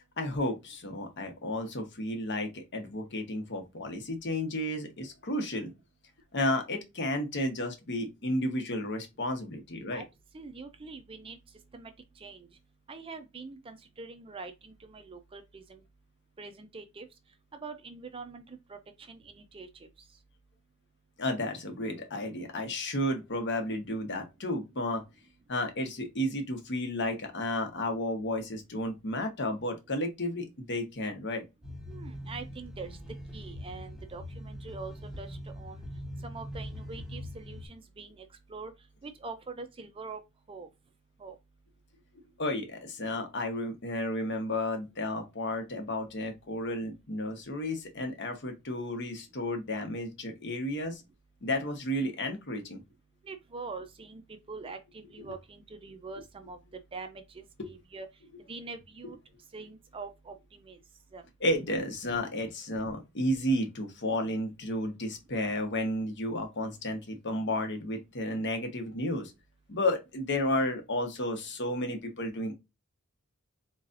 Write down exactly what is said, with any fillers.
I hope so. I also feel like advocating for policy changes is crucial. Uh, it can't uh, just be individual responsibility, right? Absolutely, we need systematic change. I have been considering writing to my local present- representatives about environmental protection initiatives. Uh, that's a great idea. I should probably do that too. Uh, uh, it's easy to feel like uh, our voices don't matter, but collectively they can, right? Hmm, I think that's the key, and the documentary also touched on some of the innovative solutions being explored, which offered a silver of hope. hope. Oh, yes. Uh, I re- uh, remember the part about uh, coral nurseries and effort to restore damaged areas. That was really encouraging. It was seeing people actively working to reverse some of the damages gave you a renewed sense of optimism. It is. Uh, it's uh, easy to fall into despair when you are constantly bombarded with uh, negative news. But there are also so many people doing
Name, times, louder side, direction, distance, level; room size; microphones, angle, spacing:
voice 1, 0.2-5.7 6.3-10.0 21.2-25.0 25.5-31.4 42.4-51.0 51.4-52.8 57.6-57.7 61.4-69.3 69.7-72.5, left 1 dB, 50° left, 1.0 m, -32 dB
voice 2, 10.3-11.4 11.7-11.9 12.2-12.5 12.9-15.8 16.4-17.1 17.6-19.7 31.9-33.0 33.3-35.8 36.2-38.7 39.0-40.2 40.5-40.7 41.2-41.4 53.2-54.2 54.5-56.6 56.9-58.1 58.5-59.2 59.5-60.8 61.1-61.2, right 4 dB, 25° right, 0.4 m, -44 dB
sound 1, 31.6-37.7, equal, ahead, 0.9 m, -42 dB
3.8 x 3.1 x 2.5 m
head